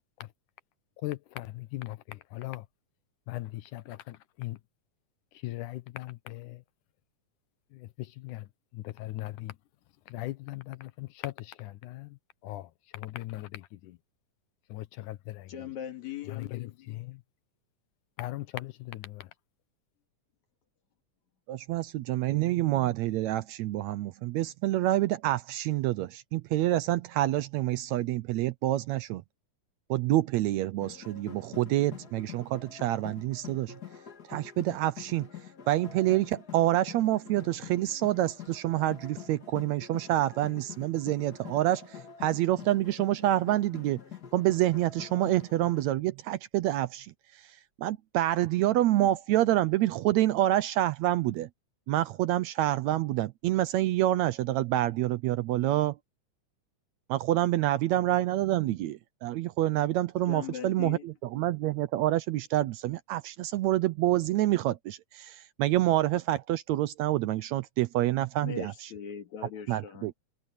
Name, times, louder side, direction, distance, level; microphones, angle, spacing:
voice 1, 1.0-2.7 3.3-4.6 5.4-6.6 7.7-9.6 10.1-14.0 14.7-15.7 16.3-17.2 18.2-19.3, left 17 dB, 80° left, 2.3 m, -39 dB
voice 2, 15.5-16.4 60.3-61.1 68.4-70.1, left 9 dB, 65° left, 3.5 m, -39 dB
voice 3, 21.5-29.2 29.9-33.8 34.2-35.3 35.7-44.0 44.3-51.5 51.9-56.0 57.1-68.9 69.7-70.1, right 14 dB, 80° right, 1.8 m, -27 dB
sound 1, 30.8-45.8, left 8 dB, 40° left, 1.7 m, -46 dB
omnidirectional pair, 3.5 m